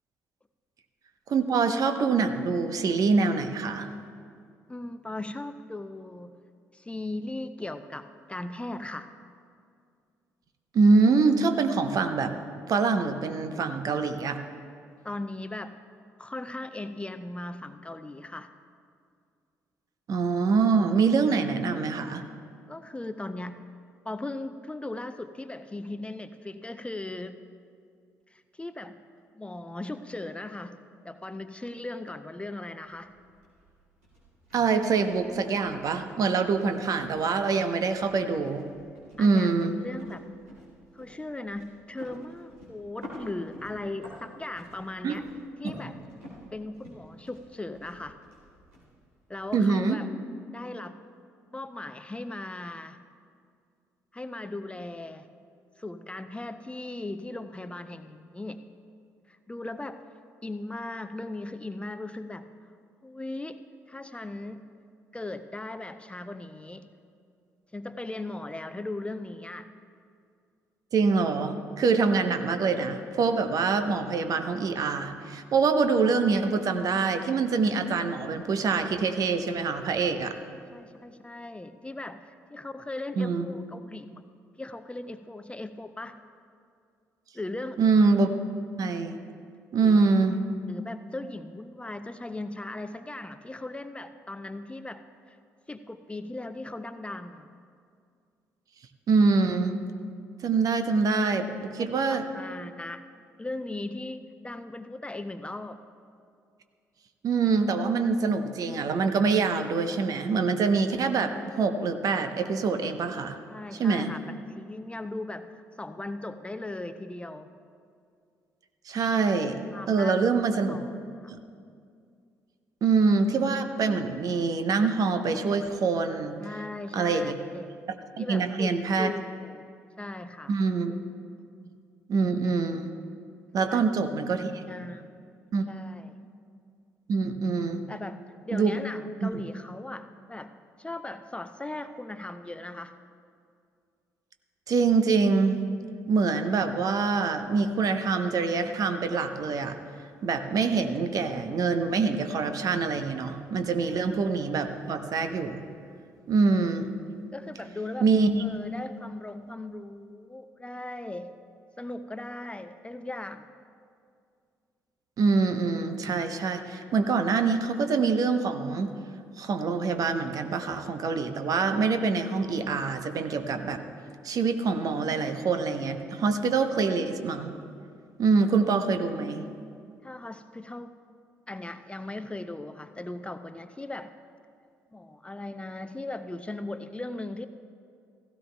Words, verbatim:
คุณปอชอบดูหนังดูซีรีส์แนวไหนคะอืมปอชอบดูซีรีส์เกี่ยวกับการแพทย์ค่ะอืมชอบเป็นของฝั่งแบบฝรั่งหรือเป็นฝั่งเกาหลีอะตอนนี้แบบค่อนข้างเอ็นเอียงมาฝั่งเกาหลีค่ะอ๋อมีเรื่องไหนแนะนำไหมคะก็คือตอนเนี้ยปอเพิ่งเพิ่งดูล่าสุดที่แบบฮิตฮิตในเน็ตฟ i ิกก็คือที่แบบหมอฉุกเฉินนะคะเดี๋ยวปอนึกชื่อเรื่องก่อนว่าเรื่องอะไรนะคะอะไรเพลย์บุ๊กสักอย่างปะเหมือนเราดูผ่านๆแต่ว่าเรายังไม่ได้เข้าไปดูอืมอันเนี้ยเป็นเรื่องแบบเขาชื่อเลยนะเทอร์มาโค้ดหรืออะไรสักอย่างประมาณเนี้ยที่แบบเป็นคุณหมอฉุกเฉินนะคะ แล้วอือหือเขาแบบได้รับมอบหมายให้มาให้มาดูแลศูนย์การแพทย์ที่ที่โรงพยาบาลแห่งนี้ดูแล้วแบบอินมากเรื่องนี้คืออินมากรู้สึกแบบหุยถ้าฉันเกิดได้แบบช้ากว่านี้ฉันจะไปเรียนหมอแล้วถ้าดูเรื่องนี้อ่ะจริงเหรอคือทำงานหนักมากเลยนะพวกแบบว่าหมอพยาบาลห้องเออาร์เพราะว่าโบดูเรื่องเนี้ยโบจำได้ที่มันจะมีอาจารย์หมอเป็นผู้ชายที่เท่ๆใช่ไหมคะพระเอกอะใช่ใช่ใช่ที่แบบที่เขาเคยเล่น อื เอฟ โฟร์ เกามหลีมั้งที่เขาเคยเล่น เอฟ โฟร์ ใช่ เอฟ โฟร์ ปะหรือเรื่องอืมโบใช่อืหรือ ม หรือแบบเจ้าหญิงวุ่นวายเจ้าชายเย็นชาอะไรสักอย่างอ่ะที่เขาเล่นแบบตอนนั้นที่แบบสิบกว่าปีที่แล้วที่เขาดังอืมจำได้จำได้ๆแล้วเขาคิดว่าก็กลับมานะเรื่องนี้ที่ดังเป็นพลุแตกอีกหนึ่งรอบอืมแต่ว่ามันสนุกจริงอ่ะแล้วมันก็ไม่ยาวด้วยใช่ไหมเหมือนมันจะมีแค่แบบหกหรือแปดเอพิโซดเองป่ะคะใช่ใช่ไหมใช่ค่ะเป็นซีรีส์ยาวดูแบบสองวันจบได้เลยทีเดียวใช่ดราม่าเออแล้วเรื่องมันสนุก ครบซ้อนอืมที่ว่าไปเหมือนมีนั่งฮอลไปช่วยคนใช่ใช่อะไรอย่างเงี้ยแล้วก็ที่แบบมีนักเรียนแพทย์ ฟรีๆใช่ค่ะอืมอืมอืมแล้วตอนจบมันก็เท่ดีงามอืมใช่ อืมอืมแต่แบบเดี๋ยวดูนี้หนังอืมเกาหลีเขาอะแบบชอบแบบสอดแทรกคุณธรรมเยอะนะคะจริงจริงเหมือนแบบว่ามีคุณธรรมจริยธรรมเป็นหลักเลยอะแบบไม่เห็นแก่เงินไม่เห็นแก่คอร์รัปชันอะไรอย่างเงี้ยเนาะมันจะมีเรื่องพวกนี้แบบสอดแทรกอยู่อืมก็คือแบบดูแล้วแบบมี เออได้ความรงความรู้ได้สนุกก็ได้ได้ทุกอย่างอืมอืมใช่ใช่เหมือนก่อนหน้านี้เขาก็จะมีเรื่องของของโรงพยาบาลเหมือนกันปะคะของเกาหลีแต่ว่าไม่ได้เป็นในห้อง อี อาร์ จะเป็นเกี่ยวกับแบบชีวิตของหมอหลายๆคนอะไรเงี้ย Hospital Playlist มั้งอืมคุณปอเคยดูไหมถ้า Hospital อันเนี้ยยังไม่เคยดูค่ะแต่ดูเก่ากว่านี้ที่แบบหมออะไรนะที่แบบอยู่ชนบทอีกเรื่องหนึ่งที่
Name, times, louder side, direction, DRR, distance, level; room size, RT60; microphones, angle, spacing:
voice 1, 1.3-3.9 10.7-12.3 12.7-14.4 20.1-22.2 34.5-38.7 39.2-39.7 45.0-45.2 49.5-50.0 70.9-80.4 83.2-83.4 87.8-88.3 88.8-89.2 89.7-90.4 99.1-99.7 100.4-102.2 107.2-113.4 113.7-114.1 118.9-119.6 119.9-120.8 121.3-121.4 122.8-126.3 126.9-127.4 128.2-129.1 130.5-130.9 132.1-132.9 133.5-134.7 135.5-135.6 137.1-137.8 138.5-138.8 139.2-139.4 144.7-145.6 146.1-149.8 150.2-155.6 156.3-156.9 158.0-158.5 165.2-168.9 169.4-173.8 174.2-177.5 178.2-179.5, right 4 dB, 50° right, 8 dB, 0.9 m, -25 dB
voice 2, 4.7-6.4 6.7-9.1 15.0-15.8 16.2-18.5 22.7-23.6 24.0-27.4 28.3-29.0 29.4-33.2 39.2-40.3 40.9-45.3 45.6-46.0 46.5-48.2 49.3-50.1 50.5-51.0 51.5-53.0 54.1-55.3 55.8-58.6 59.3-60.0 60.4-62.5 63.0-63.6 63.9-64.6 65.1-66.9 67.7-69.7 80.7-84.2 84.6-86.2 87.3-87.8 89.8-90.1 90.7-95.4 95.7-97.5 101.9-103.0 103.4-105.8 113.5-114.2 114.6-117.5 119.7-120.2 120.7-121.3 126.4-127.8 128.2-129.6 130.0-130.6 133.5-133.8 134.7-135.2 135.7-136.2 137.9-140.5 140.8-142.9 157.3-158.1 158.4-161.3 161.8-163.5 180.0-181.0 181.5-184.1 184.9-187.5, left 2 dB, 15° left, 10 dB, 0.6 m, -38 dB
sound 1, 32.8-49.8, equal, 80° right, 2.8 m, -50 dB
16.0 x 16.0 x 2.3 m, 2.3 s
figure-of-eight pair, 45°, 8 cm